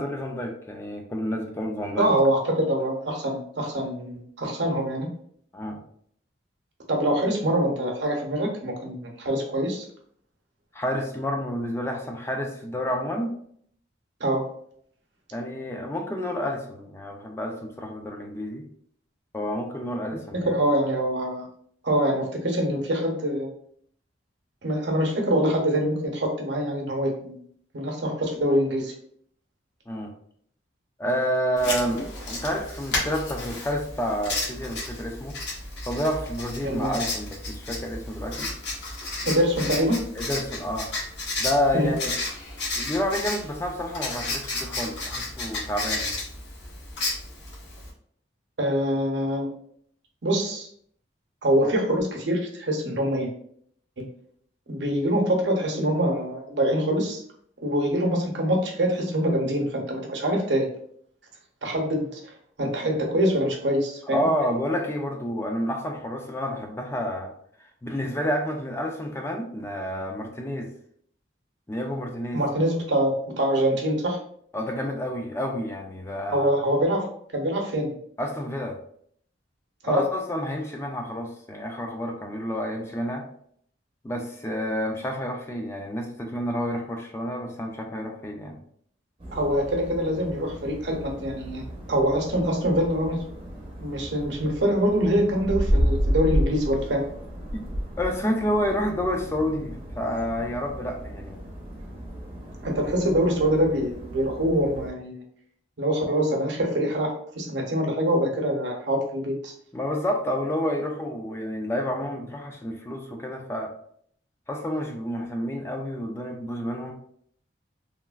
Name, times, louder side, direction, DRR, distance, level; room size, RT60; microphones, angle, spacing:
voice 1, 0.0-2.1 5.5-5.8 10.7-13.4 15.3-18.7 19.3-20.5 29.9-30.1 31.0-35.4 35.9-38.5 40.1-40.9 41.4-42.2 42.8-46.1 64.1-67.3 67.8-70.7 71.7-72.4 74.5-76.5 78.2-78.8 79.8-83.2 84.0-88.6 97.5-97.7 98.0-101.4 109.7-113.7 114.5-116.9, equal, 15° left, 2 dB, 0.3 m, -29 dB
voice 2, 2.0-5.1 6.9-9.9 14.2-14.4 20.3-21.5 21.8-23.5 24.6-27.3 27.7-28.9 36.6-37.0 39.2-40.0 41.7-41.9 48.6-49.5 50.2-50.7 51.4-53.3 54.0-54.1 54.7-57.2 57.6-60.7 61.6-62.3 62.6-64.2 72.3-74.2 76.3-78.0 79.8-80.0 89.3-91.6 91.9-93.2 93.8-97.0 102.6-105.2 105.8-107.1 107.4-109.5, equal, 70° right, 0 dB, 0.7 m, -24 dB
Writing, 31.6-47.9, left 2 dB, 65° left, 0.8 m, -33 dB
sound 1, 89.2-104.9, equal, 30° right, 0.6 m, -32 dB
3.1 x 2.3 x 2.3 m, 0.64 s
head